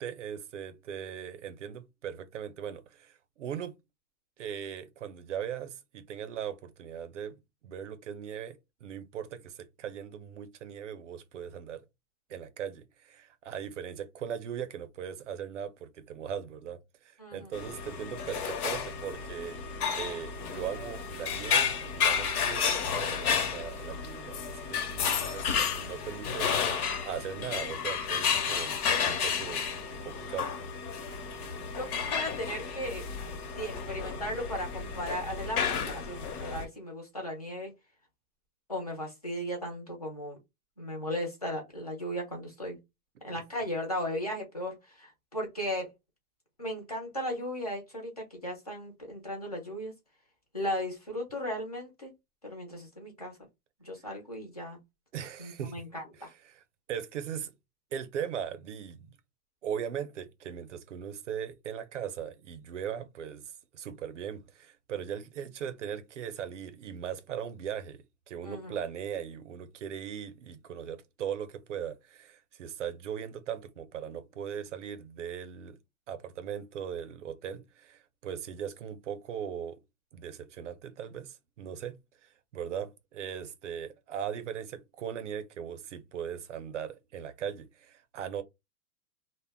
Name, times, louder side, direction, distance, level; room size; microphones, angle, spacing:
voice 1, 0.0-3.7 4.4-11.8 12.3-19.6 19.9-29.7 30.0-30.5 55.1-55.7 56.2-56.6 56.9-57.5 57.9-59.1 59.6-63.4 63.7-75.8 76.1-79.8 80.1-82.0 82.2-88.4, right 8 dB, 55° right, 0.5 m, -39 dB
voice 2, 17.2-17.5 31.7-37.7 38.7-40.4 40.8-42.8 43.2-45.9 46.6-49.9 50.5-52.1 52.4-53.4 53.8-54.8 55.4-56.3 68.4-68.8, equal, 30° left, 0.4 m, -36 dB
sound 1, 17.5-36.6, left 6 dB, 75° left, 0.7 m, -32 dB
2.1 x 2.1 x 3.3 m
hypercardioid pair, 175°, 44 cm